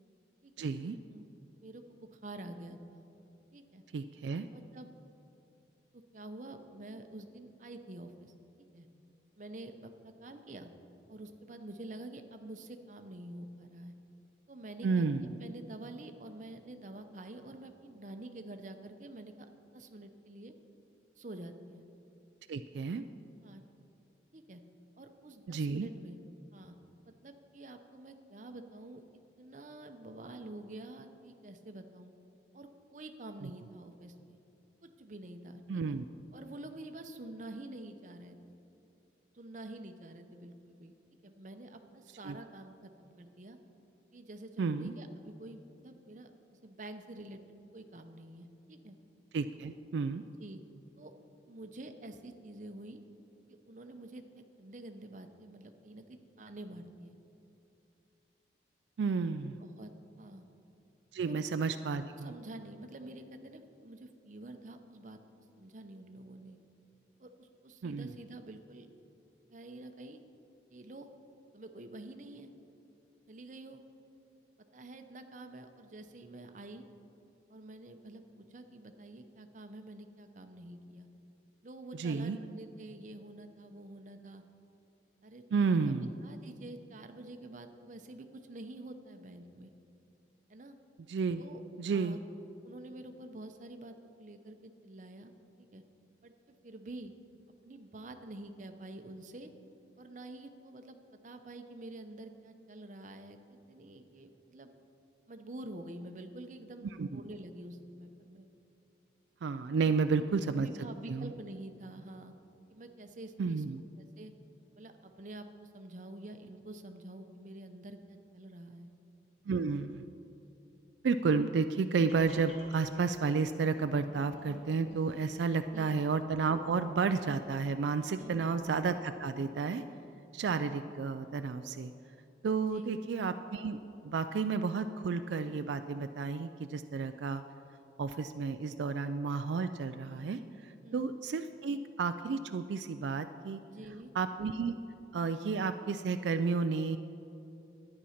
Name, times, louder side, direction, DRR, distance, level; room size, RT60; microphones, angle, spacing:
voice 1, 0.6-1.0 3.9-4.5 14.8-15.3 22.5-23.0 25.5-25.9 33.4-33.5 35.7-36.1 42.3-42.4 44.6-44.9 49.3-50.2 59.0-59.6 61.1-62.3 67.8-68.1 82.0-82.4 85.5-86.1 91.1-91.4 91.8-92.2 107.0-107.2 109.4-110.7 111.1-111.3 113.4-113.8 119.5-120.0 121.0-129.8 130.3-131.9 132.4-137.4 138.0-143.6 144.1-144.7 145.1-147.0, right 4 dB, 80° right, 9 dB, 0.4 m, -32 dB
voice 2, 1.6-3.0 3.5-3.8 4.5-4.9 5.9-8.3 8.7-8.9 9.4-10.7 11.1-13.9 14.5-19.5 19.7-20.5 21.2-21.8 23.4-23.6 24.3-24.6 25.0-26.2 26.5-26.8 27.1-29.0 29.4-32.1 32.5-34.4 34.8-36.0 36.3-38.5 39.3-40.9 41.2-43.6 44.1-46.3 46.6-47.4 47.7-49.0 50.2-50.6 51.0-51.1 51.5-53.0 53.7-57.2 59.6-59.9 60.2-60.5 61.2-61.4 62.2-65.2 65.6-66.6 67.2-68.9 69.5-70.2 70.7-71.1 71.5-72.5 73.3-73.8 74.7-76.9 77.5-81.1 81.6-84.4 85.2-89.7 90.5-90.8 91.4-91.6 91.9-92.2 92.6-95.3 95.6-95.8 96.2-96.3 96.6-97.1 97.6-99.5 100.0-101.0 101.2-104.7 105.3-108.5 110.6-112.3 112.7-113.6 114.0-114.3 114.8-118.9 125.7-126.0 128.1-128.5 132.7-133.0 140.8-141.1 143.7-144.1, right 1 dB, 45° right, 7 dB, 0.7 m, -48 dB
sound 1, 122.0-129.0, equal, 35° left, 2.6 m, -57 dB
11.0 x 9.7 x 5.8 m, 2.8 s
head